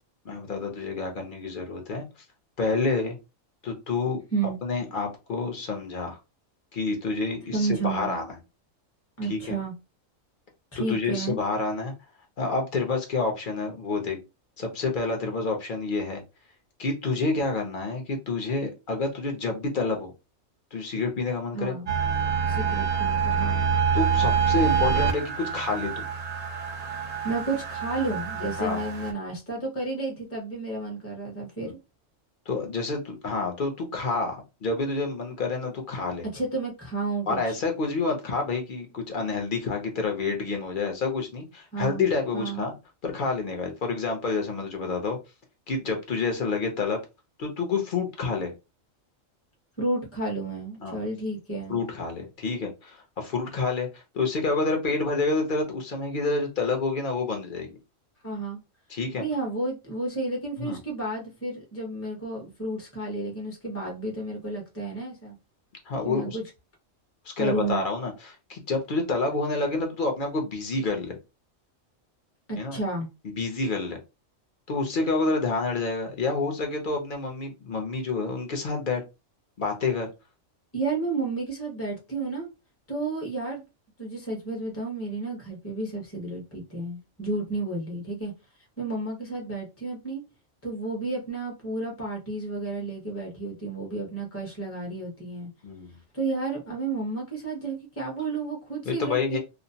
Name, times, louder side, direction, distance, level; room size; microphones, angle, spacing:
voice 1, 0.2-2.1 2.6-3.2 3.6-4.2 4.6-6.2 6.7-8.3 9.3-9.6 10.8-11.9 12.4-14.2 14.6-16.2 16.8-20.1 20.7-21.8 23.9-26.0 28.6-28.8 31.6-31.7 32.5-36.3 37.3-42.7 43.0-45.2 45.7-47.0 47.4-48.5 50.8-51.0 51.7-57.7 58.9-59.2 60.6-60.8 65.9-66.4 67.2-71.2 72.6-72.8 73.2-74.0 74.7-79.0 79.6-80.1 95.6-96.0 98.9-99.4, left 3 dB, 50° left, 0.6 m, -28 dB
voice 2, 7.5-8.2 9.2-9.7 10.7-11.4 21.5-21.9 22.5-23.7 27.2-31.8 36.3-37.4 41.7-42.1 42.3-42.7 49.8-51.8 58.2-58.6 59.2-65.4 66.0-66.4 67.4-67.9 72.5-73.1 80.7-82.5 82.9-83.6 84.0-88.3 88.8-90.2 90.6-95.5 96.1-99.4, right 3 dB, 15° left, 0.7 m, -31 dB
sound 1, 21.9-29.1, right 6 dB, 60° right, 0.4 m, -26 dB
2.5 x 2.0 x 2.7 m
omnidirectional pair, 1.4 m